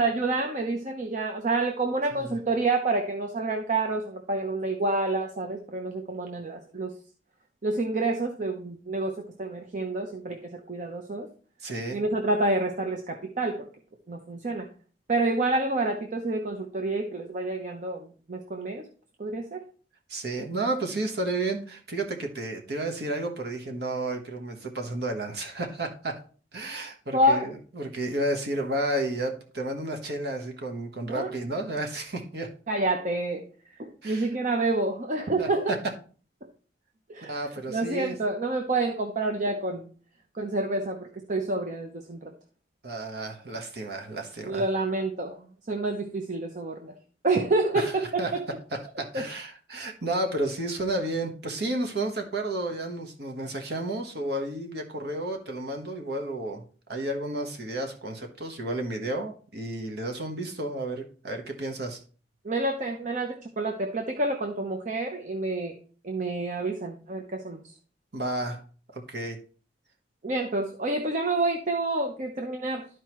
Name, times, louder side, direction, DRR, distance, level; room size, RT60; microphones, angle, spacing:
voice 1, 0.0-6.9 7.6-11.3 11.9-13.7 14.1-14.7 15.1-18.9 19.2-19.6 27.1-27.5 31.1-31.3 32.7-33.4 33.7-35.7 37.1-37.3 37.7-39.9 40.3-42.3 44.4-46.9 47.2-48.4 49.1-49.3 62.4-65.8 66.0-67.7 70.2-72.9, right 2 dB, 45° right, 4 dB, 0.8 m, -28 dB
voice 2, 11.6-12.0 20.1-26.2 26.5-32.5 34.0-34.3 35.4-35.8 37.2-38.2 42.8-44.7 47.7-47.9 48.2-48.3 48.7-56.6 56.9-62.0 68.1-68.6 68.9-69.4, right 2 dB, 65° right, 3 dB, 1.2 m, -32 dB
12.5 x 4.6 x 3.1 m, 0.40 s
head